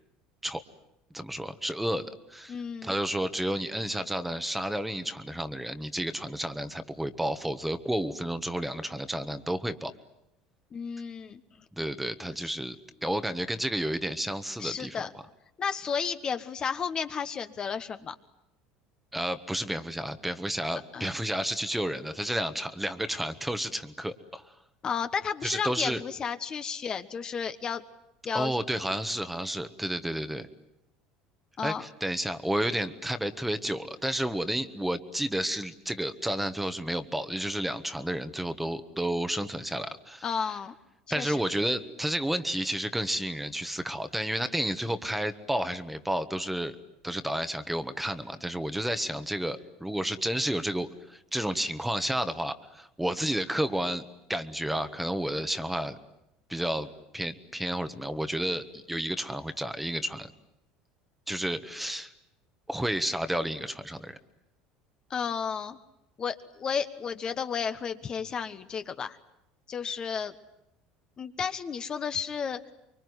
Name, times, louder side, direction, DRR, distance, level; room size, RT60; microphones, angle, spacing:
voice 1, 1.1-2.6 2.8-9.9 11.8-12.7 13.0-15.0 19.1-24.5 25.4-26.0 28.3-30.5 31.6-40.3 41.1-46.8 47.0-54.0 54.3-56.0 56.5-56.9 57.1-60.3 61.3-62.1 62.7-64.2, right 1 dB, 5° right, 11 dB, 1.4 m, -31 dB
voice 2, 2.5-2.9 10.7-11.4 14.6-15.1 15.6-18.1 20.9-21.1 24.8-27.8 28.2-28.5 31.6-31.8 40.2-40.7 41.2-41.3 65.1-65.8 66.2-69.2 69.7-70.3 71.2-72.6, left 6 dB, 35° left, 9 dB, 1.2 m, -32 dB
25.0 x 23.5 x 9.7 m, 0.85 s
supercardioid pair, 105°, 2 cm